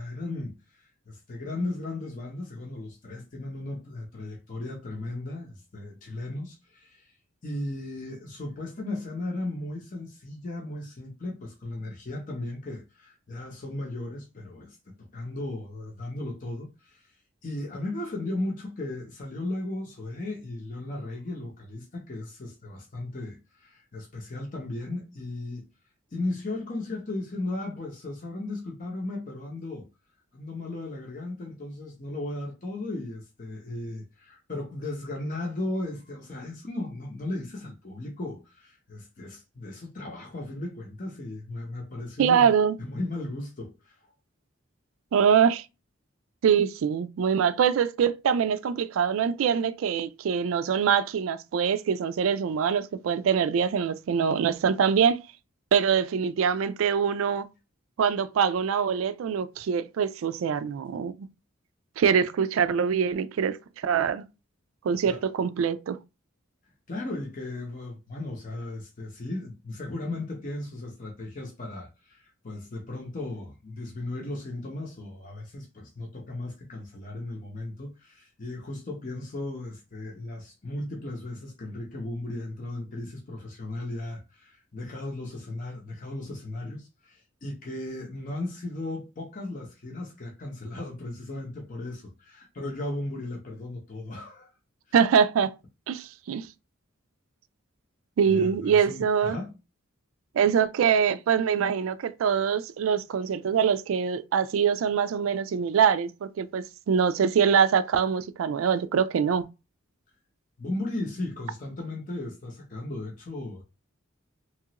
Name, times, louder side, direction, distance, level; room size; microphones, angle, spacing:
voice 1, 0.0-7.1 7.4-17.1 17.4-25.7 26.1-29.9 30.3-42.5 42.8-44.0 65.0-65.2 66.9-94.5 98.2-99.5 110.6-113.6, left 2 dB, 40° left, 0.7 m, -36 dB
voice 2, 42.2-42.8 45.1-45.6 46.4-55.2 55.7-57.5 58.0-61.3 62.0-63.6 63.8-64.2 64.8-66.0 94.9-95.5 95.9-96.5 98.2-99.4 100.4-109.5, right 7 dB, 80° right, 0.3 m, -24 dB
2.9 x 2.4 x 2.9 m
head